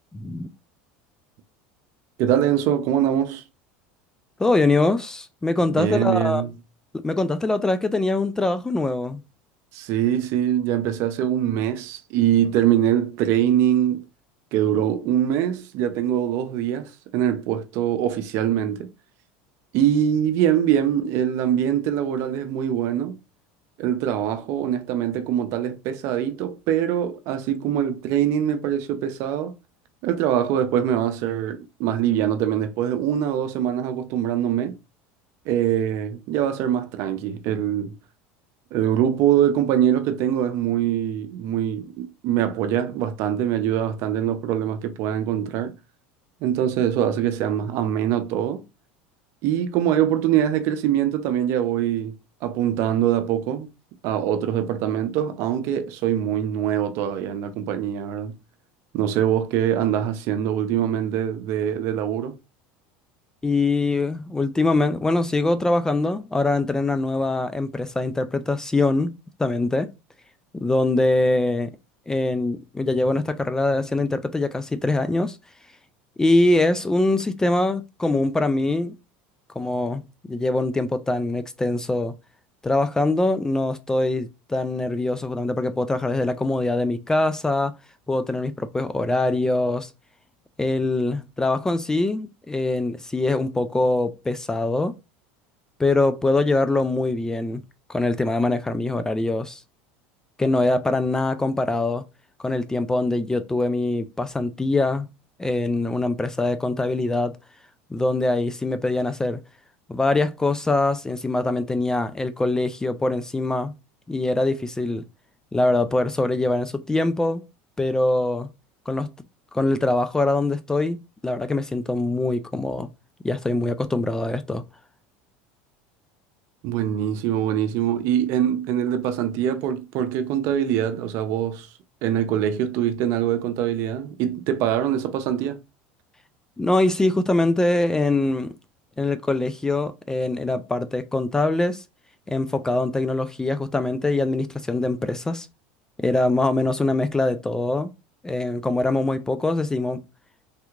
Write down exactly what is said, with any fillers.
¿Qué tal, Enzo? ¿Cómo andamos? Todo bien, ¿y vos? Me contaste Bien, la, bien. me contaste la otra vez que tenías un trabajo nuevo. Sí, sí, ya empecé hace un mes y terminé el training que duró un mes. Ya tengo dos días en el puesto oficialmente. Y bien, bien, el ambiente laboral es muy bueno. El trabajo, honestamente, como tal es pesadito, pero así como el training me pareció pesado, el trabajo después me va a hacer más liviano también. Después de una o dos semanas acostumbrándome, eh, ya va a ser más tranqui. El, el grupo de compañeros que tengo es muy, muy, me apoya bastante, me ayuda bastante en los problemas que pueda encontrar. Entonces eso hace que sea más ameno todo. Y como hay oportunidades de crecimiento, también ya voy apuntando de a poco a otros departamentos, aunque soy muy nuevo todavía en la compañía, ¿verdad? No sé vos qué andás haciendo últimamente de, de laburo. Y últimamente, bueno, sigo trabajando. Ahora entré en una nueva empresa de interpretación, justamente, donde en- ya llevo en esta carrera de siendo intérprete ya casi tres años. Y es un sistema común para mí, como llevo un tiempo tan extenso trabajando, no estoy tan nervioso justamente porque puedo trabajar desde la comodidad de mi casa, puedo tener mis propios horarios. El trabajo en sí, en sí es un poco pesado, pero puedo llevarlo muy bien con el tema de manejar mis horarios, que no era para nada comparado con el tiempo donde yo tuve mi pasantía en una empresa de contabilidad, donde ahí sí me pedían hacer varias cosas, y encima también tenía el colegio por encima y era difícil, la verdad, poder sobrellevar en su tiempo, pero con los, con el trabajo ahora donde estoy, la verdad que me siento muy cómodo, ya estoy muy acostumbrado a esto. Buenísimo, buenísimo. Y en, en el de pasantía, ¿por, por qué contabilidad? O sea, vos en el colegio estuviste en algo de contabilidad y te pagaron esa pasantía. No, y sí, justamente en, en el colegio en, era parte contables, enfocado en tecnología justamente y administración de empresas. Era más o menos una mezcla de todo. Eh, como éramos muy pocos, decidimos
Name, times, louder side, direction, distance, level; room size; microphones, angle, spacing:
voice 1, 0.1-0.5 4.4-6.4 7.0-9.2 63.4-69.1 69.4-69.9 70.5-71.7 72.1-75.4 76.2-78.9 79.6-80.0 80.3-82.1 82.6-87.7 88.1-89.9 90.6-95.0 95.8-97.6 97.9-99.6 100.4-102.0 102.4-105.1 105.4-107.4 107.9-109.4 109.9-113.7 114.1-115.0 115.5-117.4 117.8-118.5 118.9-119.1 119.5-122.9 123.2-124.6 136.6-138.5 139.0-141.8 142.3-145.5 146.0-147.9 148.2-150.0, left 2 dB, 10° left, 0.3 m, -23 dB
voice 2, 2.2-3.4 5.7-6.5 9.7-14.0 14.5-18.9 19.7-23.2 23.8-29.5 30.0-34.7 35.5-37.9 38.7-45.7 46.4-48.6 49.4-52.1 52.4-53.7 54.0-58.4 58.9-62.4 126.6-131.7 132.0-135.6, right 10 dB, 60° right, 0.6 m, -23 dB
3.4 x 2.8 x 2.4 m
supercardioid pair, 105°, 5 cm